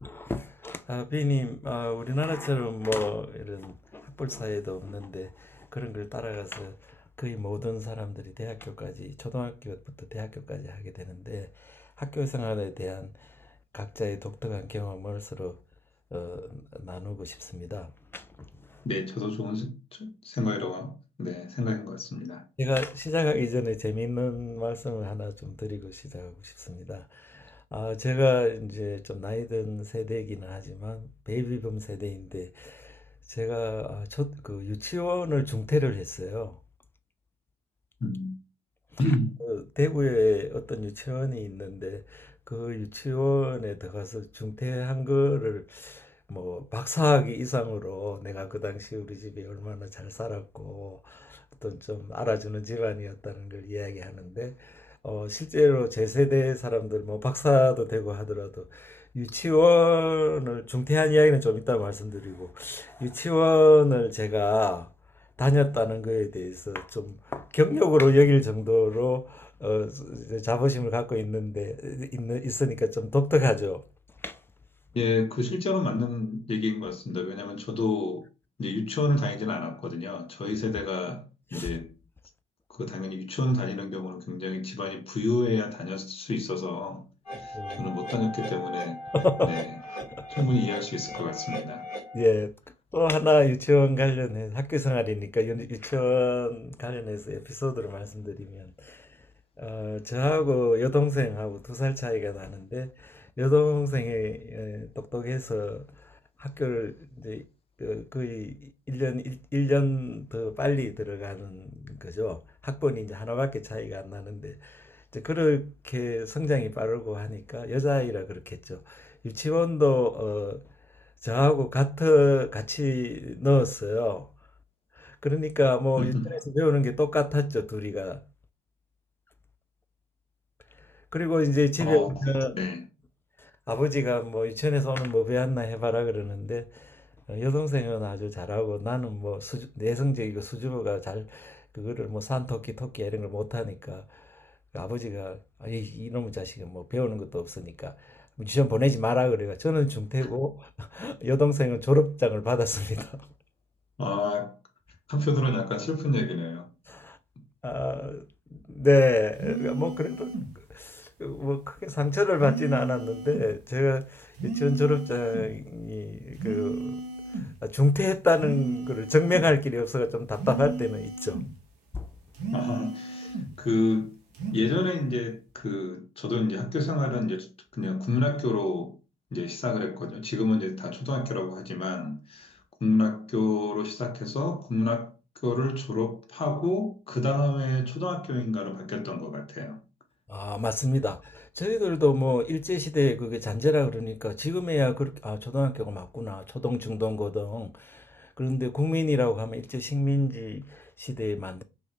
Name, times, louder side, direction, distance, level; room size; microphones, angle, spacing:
voice 1, 0.0-6.7 7.2-9.8 10.1-13.1 13.7-15.6 16.1-18.2 22.6-27.0 27.3-27.4 27.7-33.0 33.3-36.5 39.4-64.9 65.4-73.8 74.2-74.4 81.5-81.7 87.5-87.8 89.1-89.6 90.0-90.3 92.1-92.5 92.9-99.1 99.6-105.9 106.4-107.4 107.8-114.8 115.1-120.6 121.2-124.3 125.0-128.2 131.1-132.6 133.7-137.0 137.3-144.0 144.7-153.2 156.9-157.2 157.6-158.2 158.5-160.3 160.7-167.0 167.6-171.4 171.9-172.1 190.3-201.6, left 2 dB, 10° left, 0.3 m, -27 dB
voice 2, 18.8-22.5 38.0-38.4 39.0-39.3 74.9-78.3 78.6-81.2 81.5-81.9 82.7-87.1 87.3-89.0 89.4-89.8 90.4-91.9 126.0-126.3 131.9-132.1 132.5-132.9 154.0-154.6 155.1-156.7 172.5-174.1 174.5-178.9 179.3-185.1 185.4-189.8, left 2 dB, 30° left, 0.8 m, -29 dB
sound 1, 87.3-92.3, equal, 90° left, 1.0 m, -38 dB
sound 2, 159.4-160.5 162.4-163.5 164.4-165.5 166.4-167.5 168.3-169.5 170.4-171.5 172.3-173.5 174.3-174.7, right 4 dB, 65° right, 0.8 m, -33 dB
2.9 x 2.4 x 3.0 m
hypercardioid pair, 55°, 19 cm